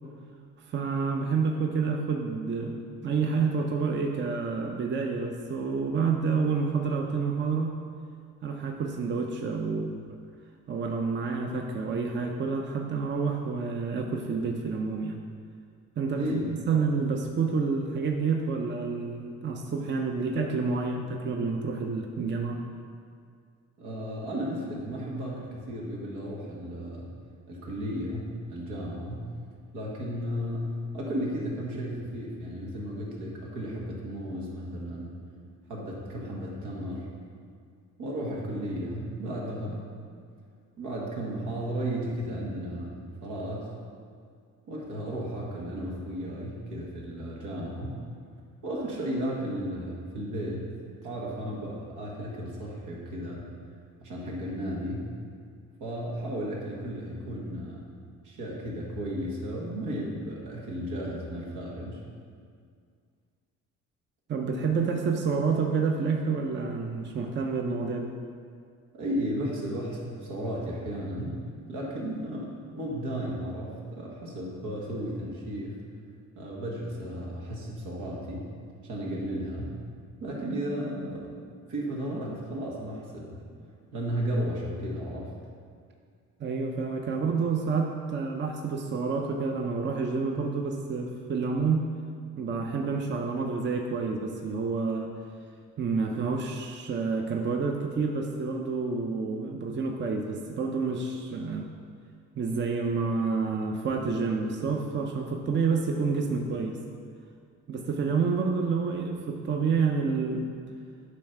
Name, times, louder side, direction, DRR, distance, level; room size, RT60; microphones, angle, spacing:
voice 1, 0.7-2.8 3.0-7.8 8.4-10.2 10.7-15.2 16.0-22.6 64.3-68.1 86.4-91.8 92.3-95.1 95.8-101.7 102.4-106.8 107.7-110.5, right 4 dB, 40° right, 2 dB, 0.6 m, -29 dB
voice 2, 16.1-16.8 23.8-27.1 27.5-29.3 29.7-35.1 35.7-37.1 38.0-39.9 40.8-43.7 44.7-48.0 48.6-50.7 51.0-53.4 54.0-55.1 55.8-57.8 58.2-62.0 68.9-75.8 76.3-78.5 78.9-79.8 80.2-83.4 83.9-85.3, equal, 85° right, -3 dB, 1.6 m, -34 dB
8.3 x 3.2 x 5.7 m, 2.1 s
cardioid pair, 90°, 30 cm